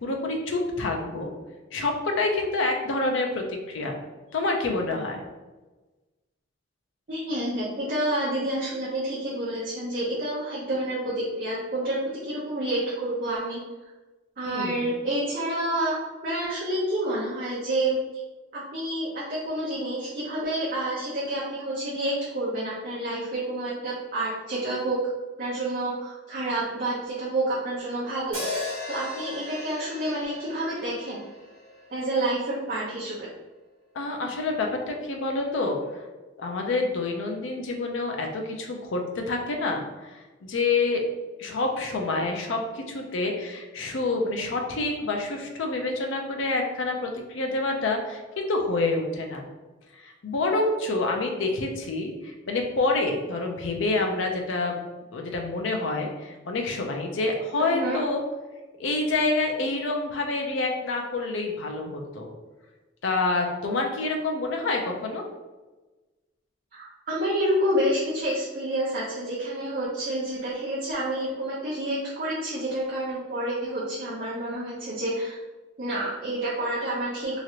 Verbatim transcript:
পুরোপুরি চুপ থাকবো, সবকটাই কিন্তু এক ধরনের প্রতিক্রিয়া। তোমার কি মনে হয়? হ্যাঁ, হ্যাঁ। এটা দিদি আসলে আপনি ঠিকই বলেছেন যে এটাও এক ধরনের প্রতিক্রিয়া। কোনটার প্রতি কিরকম রিঅ্যাক্ট করব আমি। হুম। আর এছাড়া আপনার আসলে কি মনে হয় যে আপনি একটা কোনো জিনিস কিভাবে আ সেটাকে আপনি হচ্ছে রিঅ্যাক্ট করবেন আপনার লাইফের কোনো একটা পার্ট যেটা হোক আপনার জন্য খারাপ বা যেটা হোক আপনার জন্য ভালো। তো আপনি এটাকে আসলে মানে কিভাবে দেখেন অ্যাজ আ লাইফ এর পার্ট হিসেবে? আ আসলে ব্যাপারটা কি বলো তো, আমাদের দৈনন্দিন জীবনেও এত কিছু ঘটতে থাকে না, যে সব সময় সব কিছুতে সু মানে সঠিক বা সুষ্ঠু বিবেচনা করে একখানা প্রতিক্রিয়া দেওয়াটা কিন্তু হয়ে ওঠে না। বরঞ্চ আমি দেখেছি, মানে পরে ধরো ভেবে আমরা যেটা যেটা মনে হয় অনেক সময়, যে হুম, হুম। হয়তো এই জায়গায় এইরকম ভাবে রিয়্যাক্ট না করলেই ভালো হতো। তা তোমার কি এরকম মনে হয় কখনো? আমার এরকম বেশ কিছু এক্সপিরিয়েন্স আছে যেখানে হচ্ছে যে দেখা গেছে আমি এরকম একটা রিয়েক্ট করেছি যেটার কারণে পরে হচ্ছে আমার মনে হয়েছে যে না, এটা করাটা আমার ঠিক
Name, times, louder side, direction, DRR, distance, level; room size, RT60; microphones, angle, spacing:
voice 1, 0.0-1.3 1.7-4.0 4.3-5.2 14.5-14.8 33.9-35.8 36.4-41.0 41.4-49.4 50.0-54.8 55.1-58.2 58.8-62.3 63.0-65.3, left 3 dB, 65° left, 2 dB, 0.5 m, -27 dB
voice 2, 7.1-12.0 12.2-13.6 14.4-16.0 16.2-18.0 18.5-25.0 25.4-28.4 28.9-31.2 31.9-33.3 57.5-58.0 66.7-75.3 75.8-77.4, right 1 dB, 45° right, -8 dB, 0.7 m, -29 dB
sound 1, 28.3-32.6, left 2 dB, 30° right, 1.5 m, -37 dB
3.0 x 2.5 x 2.7 m, 1.2 s
head